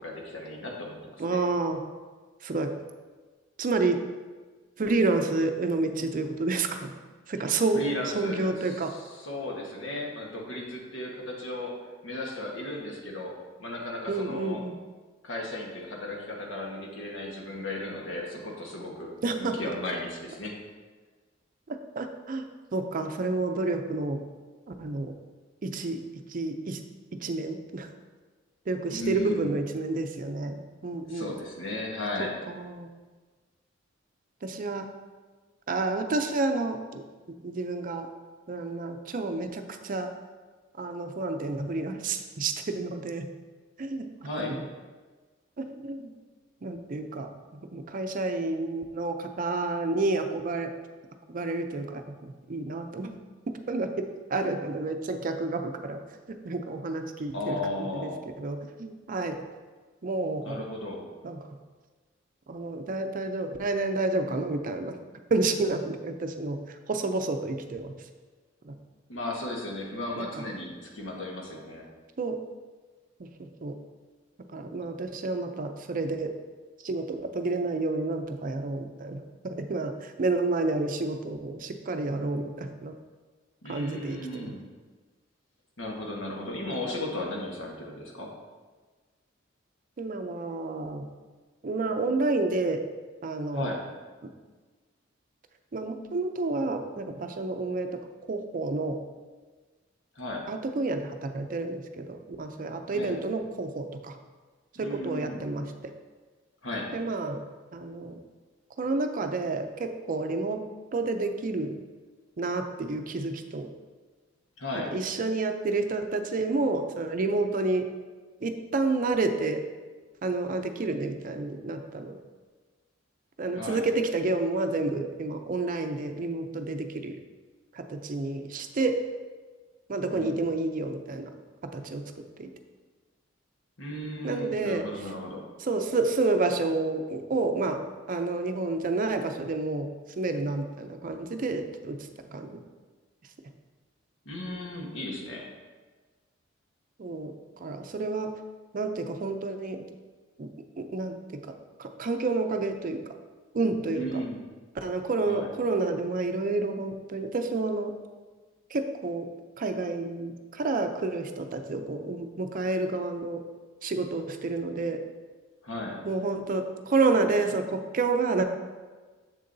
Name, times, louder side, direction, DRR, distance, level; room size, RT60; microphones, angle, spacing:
voice 1, 0.0-1.4 7.7-11.8 12.0-13.3 13.6-14.6 15.2-20.5 28.9-29.5 31.1-32.3 44.2-44.6 57.3-58.2 60.4-61.0 69.1-71.9 83.6-84.6 85.8-88.3 93.5-93.8 100.1-100.4 102.9-103.2 104.7-105.4 106.6-106.9 114.6-114.9 123.5-123.8 130.1-130.4 133.8-135.4 144.2-145.5 153.9-154.4 155.2-155.5 165.6-166.0, left 1 dB, 75° left, -1 dB, 1.3 m, -35 dB
voice 2, 1.2-1.8 2.4-2.7 3.6-4.0 4.8-6.9 7.3-7.8 8.1-8.9 14.1-14.7 19.2-19.6 21.7-22.4 22.7-24.2 24.7-25.1 25.6-26.0 26.3-26.8 27.1-27.9 28.7-31.3 32.5-32.9 34.4-34.9 35.7-37.0 37.4-38.1 38.5-40.1 40.8-43.3 43.8-44.1 44.4-44.6 45.6-46.2 46.6-50.7 51.3-53.1 53.5-56.0 56.3-57.6 58.4-59.4 60.0-60.6 61.2-61.5 62.5-65.0 65.3-67.9 68.6-68.8 70.2-70.4 72.2-72.4 73.6-73.8 74.5-76.3 76.8-82.9 83.7-84.5 90.0-91.1 91.6-92.8 93.2-93.8 94.2-94.3 95.7-98.0 98.3-99.0 100.5-104.2 104.8-105.7 106.9-107.4 107.7-108.1 108.8-110.6 110.9-111.8 112.4-113.7 114.7-117.9 118.4-119.6 120.2-122.2 123.4-127.2 127.7-129.0 129.9-131.3 131.7-132.1 132.4-132.5 134.2-134.8 135.7-137.8 138.1-142.6 147.0-147.3 147.6-148.3 148.7-149.9 150.4-151.4 151.8-153.0 153.5-154.0 154.8-157.9 158.7-159.3 159.6-163.4 163.8-165.0 166.0-168.4, right 3 dB, 45° right, 6 dB, 0.5 m, -29 dB
7.4 x 6.6 x 2.7 m, 1.3 s
head